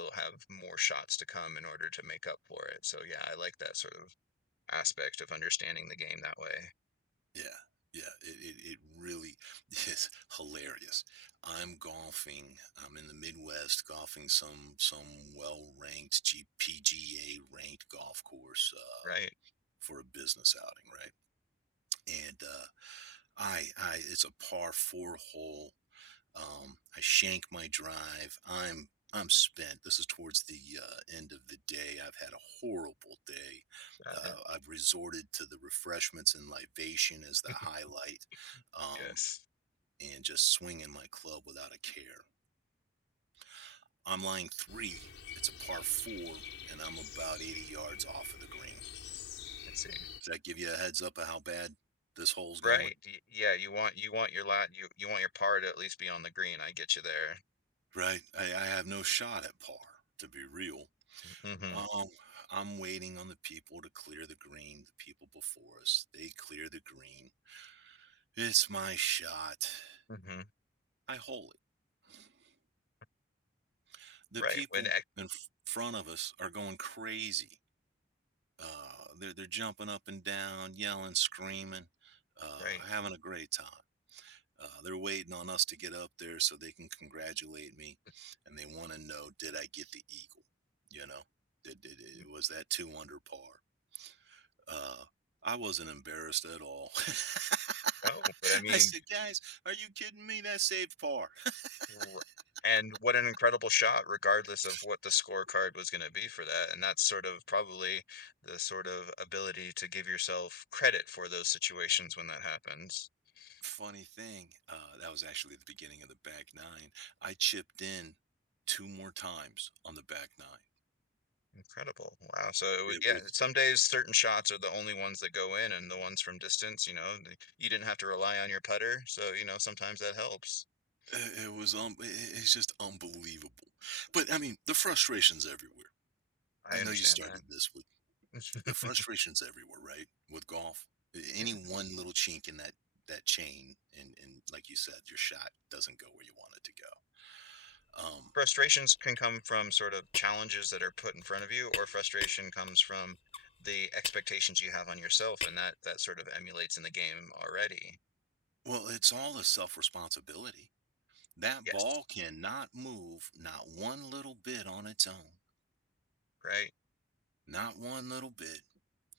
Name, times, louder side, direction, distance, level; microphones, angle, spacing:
voice 1, 0.0-4.1 4.7-6.7 19.0-19.3 34.0-34.3 38.9-39.4 49.7-50.1 52.6-57.4 61.2-61.8 70.1-70.5 74.4-75.0 82.6-82.8 92.1-92.3 98.0-98.9 102.0-102.2 102.6-113.1 113.4-113.6 121.7-130.6 131.1-131.2 136.6-137.4 138.3-138.9 141.4-141.6 148.3-153.2 153.6-158.0 166.4-166.7, left 6 dB, 60° left, 4.9 m, -34 dB
voice 2, 7.9-19.2 19.8-21.1 22.1-28.9 29.1-39.2 40.0-42.2 43.4-43.8 44.0-45.1 45.4-48.8 50.2-51.8 52.2-52.9 57.9-68.1 68.4-70.0 71.1-71.5 72.1-72.3 73.9-74.9 75.2-75.3 75.7-77.5 78.6-83.8 84.1-90.3 90.9-91.2 91.6-93.6 93.9-95.1 95.4-102.3 104.7-105.1 113.6-118.1 118.7-120.6 122.9-123.2 131.1-133.5 133.8-135.8 136.7-137.8 138.7-140.8 141.1-142.7 143.1-148.3 158.6-160.7 161.4-165.3 167.5-168.6, right 8 dB, 70° right, 2.3 m, -38 dB
sound 1, 44.7-50.2, left 8 dB, 85° left, 6.7 m, -47 dB
sound 2, 147.9-148.3 148.5-155.7, left 7 dB, 35° left, 4.0 m, -44 dB
head